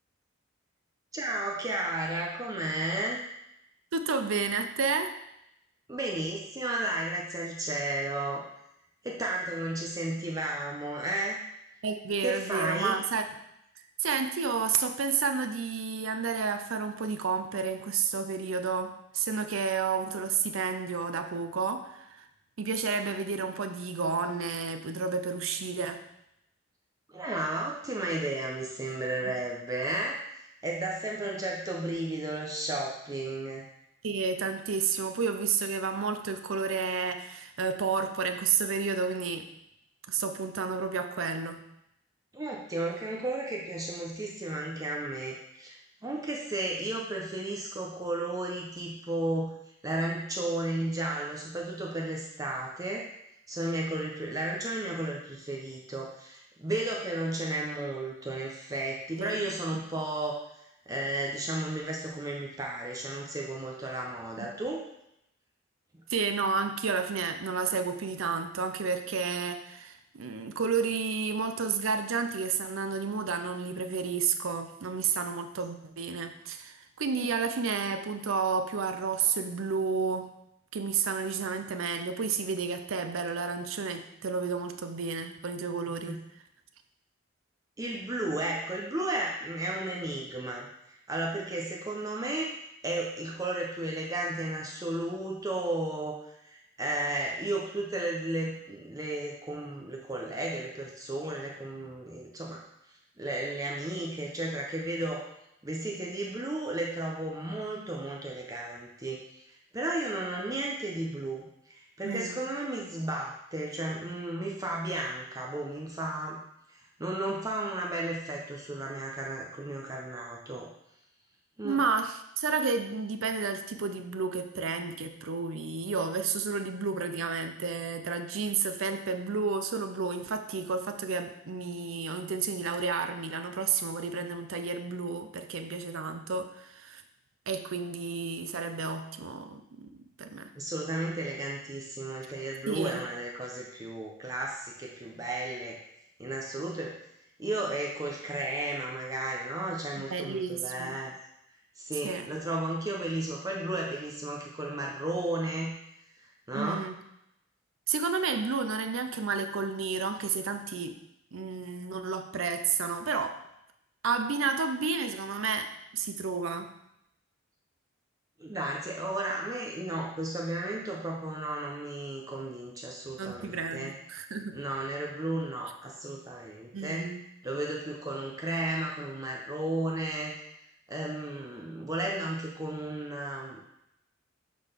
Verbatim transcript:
Ciao Chiara, com'è? Tutto bene a te? Benissimo, dai, grazie al cielo. E tanto non ci sentivamo, eh? È Che vero, è vero, ma fai? sai, senti, io sto pensando di andare a fare un po' di compere in questo periodo, essendo che ho avuto lo stipendio da poco, mi piacerebbe vedere un po' di gonne, robe per uscire. Ah, ottima idea mi sembrerebbe, eh? E dà sempre un certo brivido lo shopping. Sì, tantissimo. Poi ho visto che va molto il colore eh, porpora in questo periodo, quindi sto puntando proprio a quello. Ottimo, che è un colore che piace moltissimo anche a me. Anche se io preferisco colori tipo l'arancione, il giallo, soprattutto per l'estate, sono i miei colori pre- l'arancione è il mio colore preferito. Vedo che non ce n'è molto in effetti, però io sono un po', eh, diciamo, mi vesto come mi pare, cioè non seguo molto la moda. Tu? Sì, no, anch'io alla fine non la seguo più di tanto, anche perché mm, colori molto sgargianti che stanno andando di moda non li preferisco, non mi stanno molto bene. Quindi alla fine punto più al rosso e il blu che mi stanno decisamente meglio. Poi si vede che a te è bello l'arancione, te lo vedo molto bene con i tuoi colori. Il blu, ecco, il blu è, è un enigma. Allora, perché secondo me è il colore più elegante in assoluto. Eh, io tutte le, le- le con- le colleghe, le persone, le con- insomma, le, le amiche, eccetera, che vedo vestite di blu, le trovo molto, molto eleganti. Però io non ho niente di blu, perché Mm. secondo me mi sbatte, cioè mm, mi fa bianca, boh, mi fa non, non fa un bel effetto sulla mia carna- sul mio carnato. Mm. Ma sarà che dipende dal tipo di blu che prendi, che provi. Io vesto solo di blu praticamente, tra jeans, felpe blu, solo blu. Infatti, col fatto che mi- ho intenzione di laurearmi l'anno prossimo vorrei prendere un taglier blu perché mi piace tanto e quindi sarebbe ottimo per me. Assolutamente elegantissimo, il taglier blu è una Sì. delle cose più classiche, più belle in assoluto. Io e col crema magari, no? Cioè molto molto Bellissimo. bello. Sì. Sì, lo trovo anch'io bellissimo. Poi il blu è bellissimo anche col marrone, no? Mm. Secondo me il blu non è neanche male col nero, anche se tanti mm, non lo apprezzano, però abbinato bene, secondo me si trova. Dai, se- ora a me no, questo abbinamento proprio no, non mi convince Non ti prende. assolutamente. No, nero e blu no, assolutamente. Mm. Lo vedo più con un crema, con un marrone, ehm, volendo anche con un,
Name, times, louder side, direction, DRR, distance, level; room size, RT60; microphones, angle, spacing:
voice 1, 1.1-3.2 5.9-8.4 9.0-11.4 12.2-13.0 27.1-30.2 30.6-33.6 42.3-49.6 49.8-53.1 53.5-60.4 60.9-64.8 77.2-77.3 86.1-86.2 87.8-92.5 92.8-102.6 103.2-105.3 105.6-109.2 109.7-116.4 116.7-120.7 121.6-121.8 140.5-145.8 146.2-147.0 147.4-151.1 151.8-155.7 156.2-156.9 168.4-174.0 174.5-177.1 177.4-180.4 180.9-183.6, right 1 dB, 20° right, -1 dB, 0.7 m, -33 dB
voice 2, 3.9-5.2 11.8-13.3 14.0-22.3 22.6-26.0 29.2-29.3 34.0-39.5 40.1-41.6 59.2-59.5 64.4-64.5 66.1-80.3 80.7-86.2 112.0-112.4 121.6-137.0 137.5-140.5 142.7-143.0 150.0-151.0 152.0-152.3 156.5-156.9 157.9-161.0 161.3-163.4 164.0-166.8 173.2-174.6 176.7-177.2, right 5 dB, 90° right, 8 dB, 0.6 m, -31 dB
6.4 x 3.9 x 5.1 m, 0.80 s
head